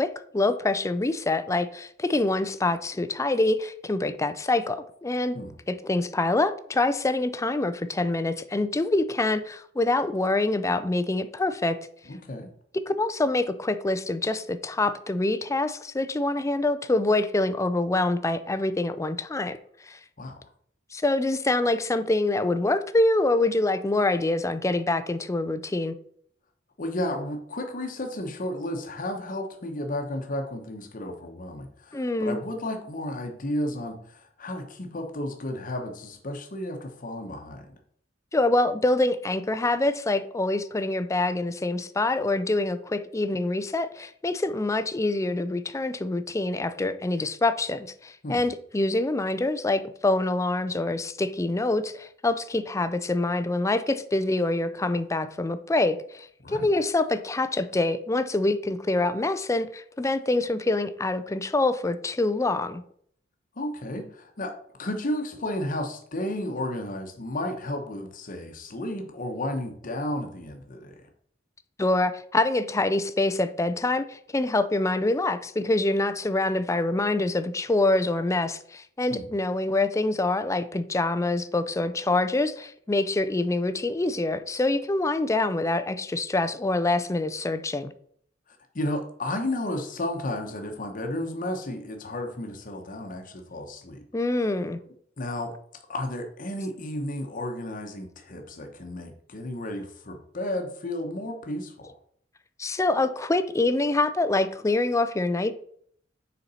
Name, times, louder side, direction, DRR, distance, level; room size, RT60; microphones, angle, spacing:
voice 1, 0.0-5.4 5.7-11.8 12.9-19.6 19.9-20.0 20.9-26.0 31.9-32.4 38.3-62.8 71.8-87.9 94.1-94.8 102.6-105.5, left 2 dB, 15° left, 11 dB, 0.4 m, -25 dB
voice 2, 12.1-12.5 20.2-20.4 26.8-37.7 48.2-48.4 56.4-56.7 63.6-71.0 79.1-79.2 88.7-94.0 95.2-95.5 95.9-101.9, left 1 dB, 45° left, 3 dB, 0.9 m, -33 dB
6.7 x 4.4 x 4.2 m, 0.63 s
head